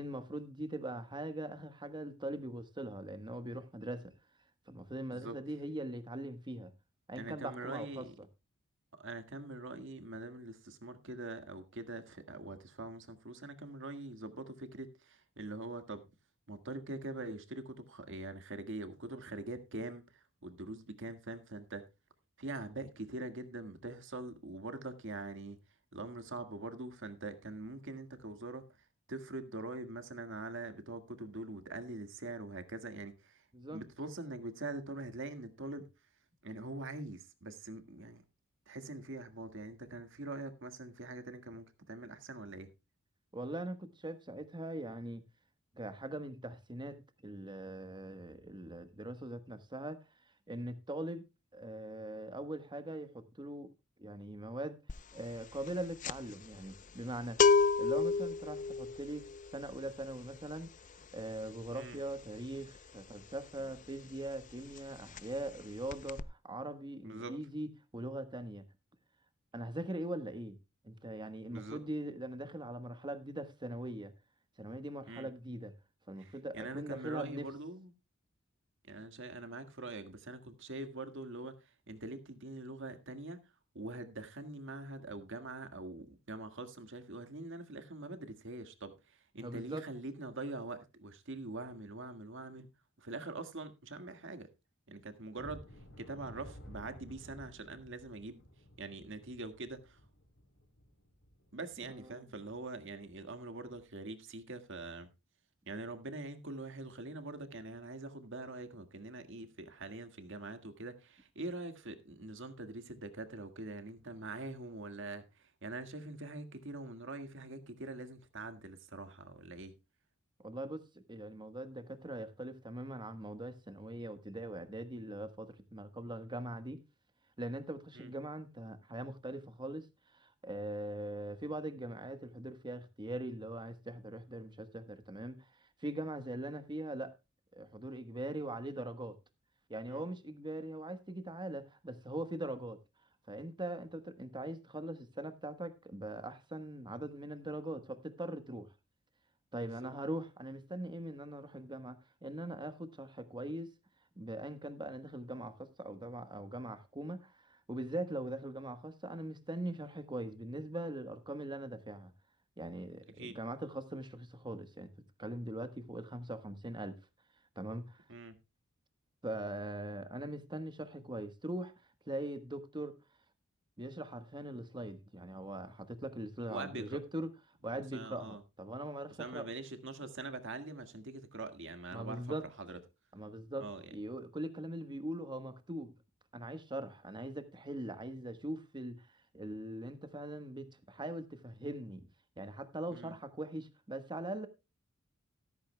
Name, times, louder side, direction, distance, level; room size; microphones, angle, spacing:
voice 1, 0.0-4.1 4.7-6.7 7.1-8.1 33.5-33.8 43.3-45.2 45.7-50.0 50.5-51.2 51.5-53.7 54.0-54.8 55.1-57.4 57.8-59.3 59.5-68.7 69.5-70.6 70.8-74.1 74.6-75.7 76.1-77.5 89.4-89.8 102.0-102.3 120.4-126.8 127.4-137.1 137.5-139.2 139.7-142.8 143.3-148.7 149.5-153.7 154.2-162.1 162.6-164.9 165.2-167.0 167.6-168.0 169.2-171.7 172.1-173.0 173.8-177.3 177.6-179.5 181.9-182.4 183.1-185.9 186.3-192.1 192.4-194.5, right 1 dB, 20° right, 1.3 m, -41 dB
voice 2, 7.2-8.2 9.0-16.0 16.5-21.8 22.4-25.6 25.9-28.6 29.1-33.4 33.7-35.9 36.4-38.2 38.7-42.7 61.7-62.0 67.0-67.3 71.5-71.8 75.1-75.3 76.2-77.9 78.9-81.5 81.9-83.4 83.8-92.7 93.0-94.5 94.9-95.6 96.0-98.4 98.8-100.0 101.5-105.1 105.7-119.7 128.0-128.1 139.9-140.0 149.6-149.9 163.2-163.4 168.1-168.4 176.5-177.0 177.9-178.4 179.2-182.2 182.6-182.8 183.6-183.9 192.9-193.1, right 2 dB, 65° right, 1.8 m, -44 dB
sound 1, 54.9-55.2 55.4-64.0 64.3-64.5 64.8-65.6 65.9-66.2, left 4 dB, 40° left, 0.6 m, -31 dB
sound 2, 95.3-102.1 102.4-102.6 103.0-103.2 103.6-103.8, equal, 65° left, 3.5 m, -55 dB
14.0 x 13.5 x 2.2 m
head